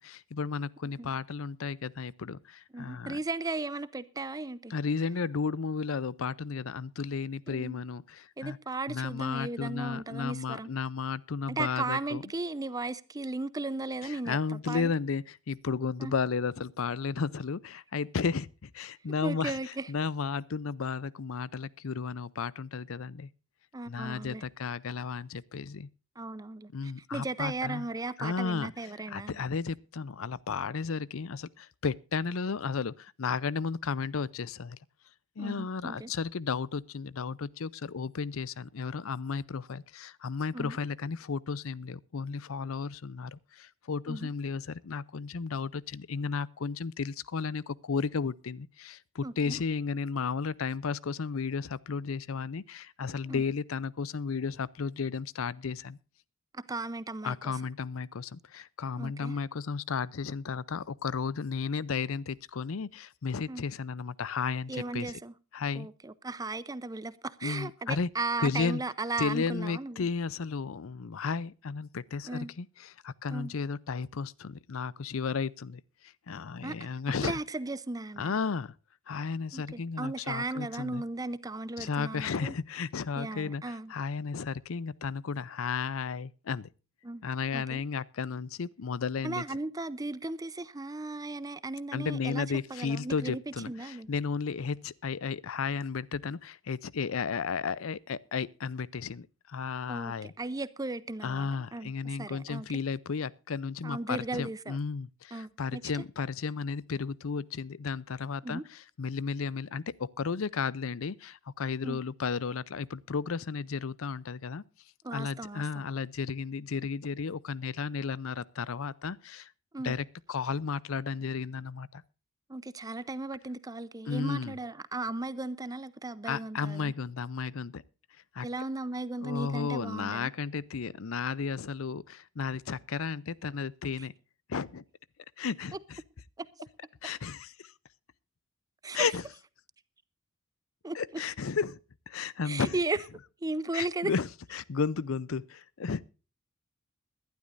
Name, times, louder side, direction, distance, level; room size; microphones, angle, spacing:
voice 1, 0.0-3.2 4.7-8.6 8.9-12.2 14.0-23.3 23.9-25.9 26.7-27.8 28.2-34.8 35.4-56.0 57.2-65.1 65.5-65.9 67.4-68.1 68.4-68.8 69.2-77.4 78.2-78.7 79.1-81.0 81.8-86.7 87.2-89.4 91.9-100.3 101.2-114.6 115.1-119.5 119.8-122.0 124.1-124.5 126.2-127.8 128.3-128.5 129.2-134.1 134.5-134.8 135.4-136.0 137.0-137.7 138.9-139.2 140.9-141.8 142.1-142.8 143.7-146.0, left 5 dB, 80° left, 0.6 m, -33 dB
voice 2, 2.7-4.7 7.5-7.8 8.4-10.7 11.5-14.9 16.0-16.1 19.2-19.9 23.7-24.4 26.2-29.4 35.4-36.1 40.5-40.8 44.1-44.3 49.2-49.6 53.3-53.4 56.5-57.5 59.0-59.4 63.5-63.6 64.7-65.3 65.8-70.1 72.3-72.5 73.3-73.5 76.6-76.8 77.2-78.4 79.5-82.5 83.2-83.9 87.0-87.2 87.5-87.8 89.2-94.1 99.9-101.9 102.2-102.7 103.8-104.8 105.3-105.8 108.4-108.7 111.8-112.0 115.0-115.8 119.7-119.9 122.5-126.9 128.4-130.3 136.4-136.5 138.8-139.0 140.8-141.0 142.4-143.0 143.4-144.1, right 2 dB, 15° right, 0.6 m, -36 dB
21.5 x 12.0 x 2.6 m
head